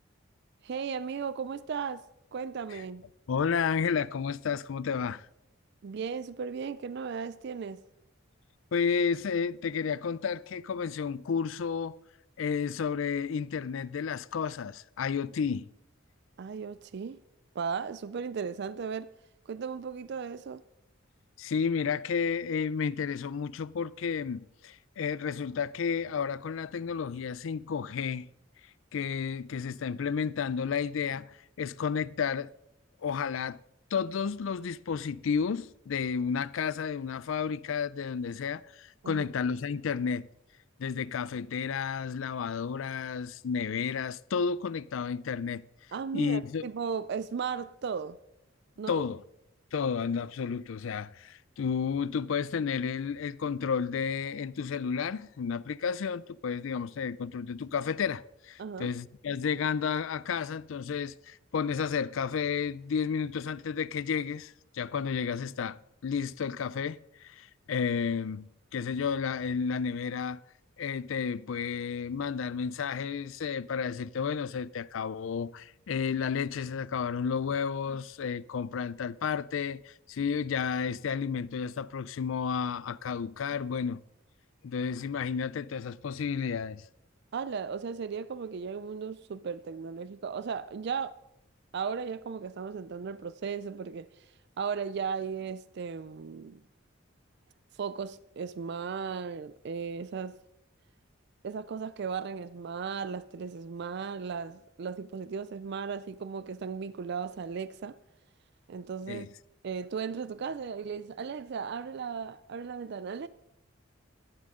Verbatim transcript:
Hey amigo, ¿cómo estás? Cuéntame. Hola Ángela, ¿cómo estás? ¿Cómo te va? Bien, súper bien. ¿Qué novedades tienes? Pues eh, te quería contar que comencé un curso eh, sobre Internet de las Cosas, IoT. Ah, yo sí. Pa, súper interesante. A ver, cuéntame un poquito de eso. Sí, mira que eh, me interesó mucho porque eh, resulta que ahora con la tecnología cinco G que, que se está implementando, la idea es conectar, ojalá, todos los dispositivos de una casa, de una fábrica, de donde sea, Ajá. conectarlos a Internet, desde cafeteras, lavadoras, neveras, todo conectado a Internet. Ah, mira, Y tipo smart todo, ¿no? todo, todo en absoluto. O sea, tú, tú puedes tener el, el control de, en tu celular, en una aplicación, tú puedes, digamos, tener el control de tu cafetera. Ajá. Entonces, estás llegando a, a casa, entonces pones a hacer café diez minutos antes de que llegues. Ya cuando llegas está listo el café. Eh, qué sé yo, la, en la nevera eh, te puede mandar mensajes eh, para decirte, bueno, se te acabó eh, la leche, se te acabaron los huevos, eh, compra en tal parte, sí, ya este alimento ya está próximo a, a caducar, bueno, entonces imagínate todas esas posibilidades. Ala, o sea, sería como que ya un mundo súper tecnológico. O sea, ya, ahora ya como que estamos entrando el proceso porque ahora ya hay este mm, focos smart, eh, esas esas cosas que barren Smart, las teles Smart, las, los dispositivos Smart, así como que están vinculados a Alexa. Entonces, Es, eh, tú entras a tu casa y le dices, Alexa, abre la, abre la ventana, ¿ale?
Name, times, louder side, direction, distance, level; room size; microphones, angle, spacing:
voice 1, 0.6-2.0 2.3-3.0 5.8-7.8 16.4-17.2 17.6-19.1 19.5-20.6 39.0-39.3 45.9-48.2 48.8-49.0 58.6-58.9 87.3-91.2 91.7-94.1 94.6-96.6 97.8-100.4 101.4-108.0 108.7-109.3 109.6-113.3, right 6 dB, 55° right, 0.4 m, -36 dB
voice 2, 3.3-5.2 8.7-12.0 12.4-15.7 21.4-28.3 28.9-32.5 33.0-33.6 33.9-40.3 40.8-45.6 46.1-46.6 48.9-49.2 49.7-70.4 70.8-84.0 84.6-86.8 109.1-109.3, left 6 dB, 70° left, 0.4 m, -32 dB
13.5 x 11.5 x 3.7 m
head